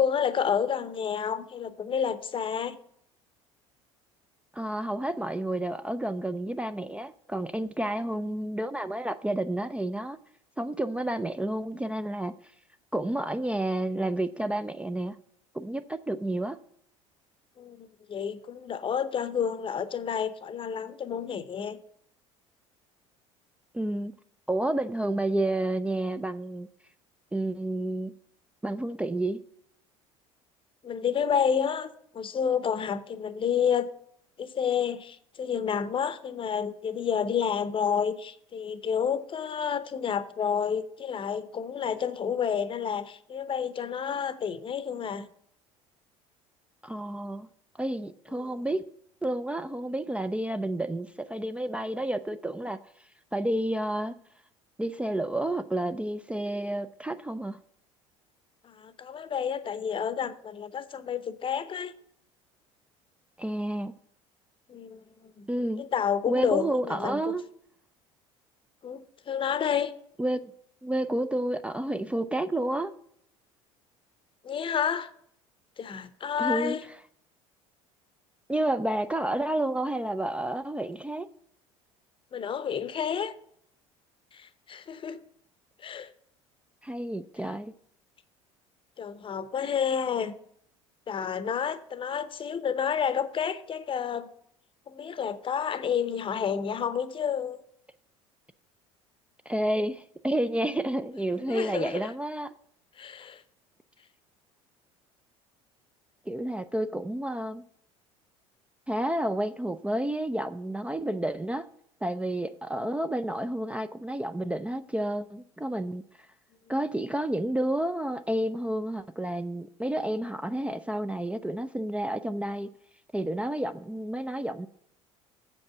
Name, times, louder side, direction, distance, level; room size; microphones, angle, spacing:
voice 1, 0.0-2.8 8.1-8.3 17.6-21.8 30.8-31.9 32.1-33.9 34.4-45.3 58.6-61.9 64.7-65.5 65.8-67.4 68.8-69.9 74.4-75.1 75.8-76.8 82.3-83.3 84.3-85.2 85.8-86.1 89.0-90.4 91.1-94.3 94.9-97.6 101.5-102.1 103.0-103.4 112.8-112.9, left 7 dB, 30° left, 0.8 m, -30 dB
voice 2, 4.5-10.2 10.6-12.3 12.9-15.2 15.5-16.6 23.7-24.1 24.5-26.7 27.3-28.1 28.6-29.4 46.8-47.5 47.8-48.8 49.2-52.8 53.3-54.1 54.8-57.6 63.4-63.9 65.5-65.8 66.3-67.4 70.2-70.5 70.8-72.9 76.4-76.8 78.5-81.3 86.8-87.7 99.5-102.5 106.3-107.6 108.9-111.7 112.0-116.0 116.7-122.7 123.1-124.7, right 1 dB, 5° right, 0.4 m, -30 dB
7.4 x 5.3 x 7.2 m
hypercardioid pair, 65°, 17 cm